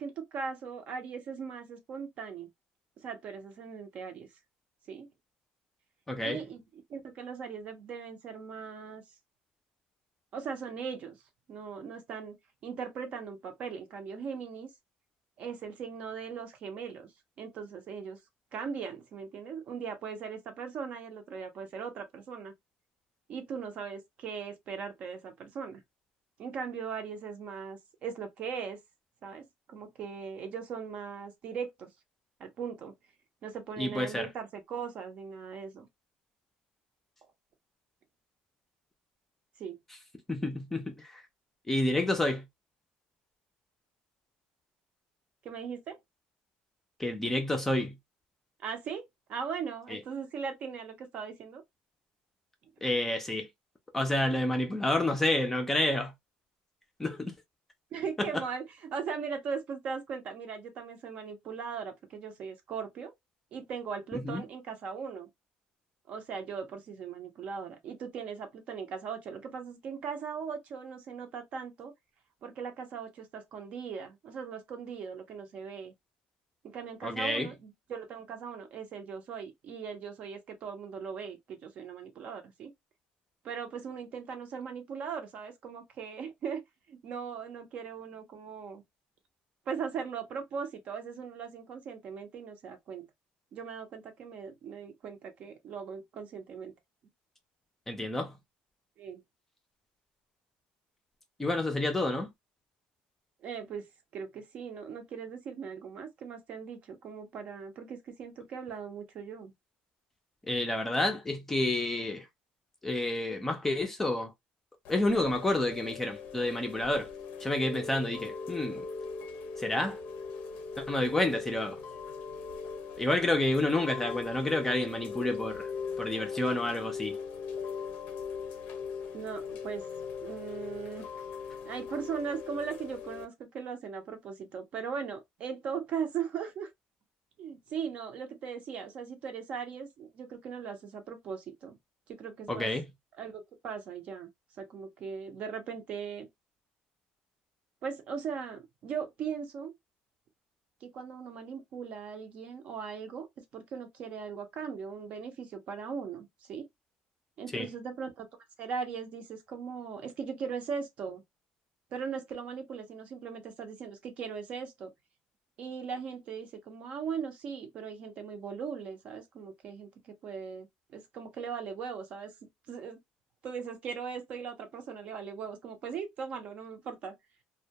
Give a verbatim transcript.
En tu caso, Aries es más espontáneo. O sea, tú eres ascendente Aries, ¿sí? Ok. Y, y siento que los Aries de- deben ser más, o sea, son ellos, no, no están interpretando un papel. En cambio, Géminis es el signo de los gemelos. Entonces ellos cambian, ¿sí me entiendes? Un día puede ser esta persona y el otro día puede ser otra persona. Y tú no sabes qué esperarte de esa persona. En cambio, Aries es más, es lo que es, ¿sabes? Como que ellos son más directos, al punto. No se Y ponen a puede ser. inventarse cosas ni nada de eso. Sí. Y directo soy. ¿Qué me dijiste? Que directo soy. ¿Ah, sí? Ah, bueno, Sí. entonces sí le atiné a lo que estaba diciendo. Eh, sí. O sea, lo de manipulador no sé, no creo. Qué mal. O sea, mira, tú después te das cuenta, mira, yo también soy manipuladora porque yo soy Escorpio y tengo al Plutón Ujú. en casa uno. O sea, yo de por sí soy manipuladora. Y tú tienes a Plutón en casa ocho. Lo que pasa es que en casa ocho no se nota tanto porque la casa ocho está escondida. O sea, es lo escondido, lo que no se ve. En cambio, en Ok. casa uno, yo lo tengo en casa uno, es el yo soy. Y el yo soy es que todo el mundo lo ve, que yo soy una manipuladora, ¿sí? Pero pues uno intenta no ser manipulador, ¿sabes? Como que no, no quiere uno como, pues hacerlo a propósito. A veces uno lo hace inconscientemente y no se da cuenta. Yo me he dado cuenta que me, me di cuenta que lo hago inconscientemente. Entiendo. Sí. Y bueno, eso sería todo, ¿no? Eh, pues creo que sí, ¿no? ¿No quieres decirme algo más? ¿Qué más te han dicho? Como para, porque es que siento que he hablado mucho yo. Eh, la verdad es que, eh, más que eso, es lo único que me acuerdo de que me dijeron, lo de manipulador. Yo me quedé pensando y dije, "Hmm, ¿será? No me doy cuenta si lo... Igual creo que uno nunca se da cuenta, no creo que alguien manipule por, por diversión o algo así. No, pues mm, hay personas como la que yo conozco que lo hacen a propósito, pero bueno, en todo caso, sí, no, lo que te decía, o sea, si tú eres Aries, yo creo que no lo haces a propósito, yo creo que es Ok, más algo que pasa y ya, o sea, como que de repente, pues, o sea, yo pienso que cuando uno manipula a alguien o algo es porque uno quiere algo a cambio, un beneficio para uno, ¿sí? sí. Entonces de pronto tú al ser Aries dices como, es que yo quiero es esto, pero no es que lo manipules, sino simplemente estás diciendo, es que quiero es esto. Y la gente dice como, ah, bueno, sí, pero hay gente muy voluble, ¿sabes? Como que hay gente que puede, es como que le vale huevo, ¿sabes? Tú dices, quiero esto y la otra persona le vale huevos, como, pues sí, tómalo, no me importa.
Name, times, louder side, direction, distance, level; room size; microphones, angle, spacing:
voice 1, 0.0-2.5 3.0-4.3 4.9-5.1 6.2-9.0 10.3-11.2 11.5-12.3 12.6-14.7 15.4-17.1 17.4-18.2 18.5-22.5 23.3-25.8 26.4-28.8 29.2-31.9 32.4-32.9 33.4-35.9 39.6-39.8 45.4-46.0 48.6-51.6 57.9-63.1 63.5-65.3 66.1-71.9 72.4-75.9 76.6-82.7 83.4-86.6 86.9-88.8 89.7-93.1 93.5-96.7 99.0-99.2 103.4-109.5 129.1-129.8 130.2-131.0 131.6-136.7 137.4-141.8 142.1-142.7 143.2-144.3 144.6-146.3 147.8-149.7 150.8-153.3 153.5-156.7 157.4-158.3 158.6-161.2 161.9-164.9 165.6-170.7 170.9-172.3 172.7-173.0 173.4-177.1, right 6 dB, 45° right, 0.6 m, -39 dB
voice 2, 6.1-6.4 33.8-34.3 40.3-41.2 41.7-42.4 47.0-48.0 49.9-50.0 52.8-53.5 53.9-56.1 57.0-57.3 58.2-58.4 64.2-64.4 77.0-77.5 97.9-98.3 101.4-102.3 110.5-112.3 112.8-114.3 114.9-117.1 117.4-118.9 119.6-120.0 120.8-121.8 123.0-125.7 126.0-127.2 142.5-142.9 157.5-157.7, left 1 dB, 10° left, 0.4 m, -29 dB
Chime / Rain, 114.8-133.2, left 5 dB, 65° left, 0.5 m, -40 dB
2.2 x 2.1 x 2.7 m
cardioid pair, 155°, 3 cm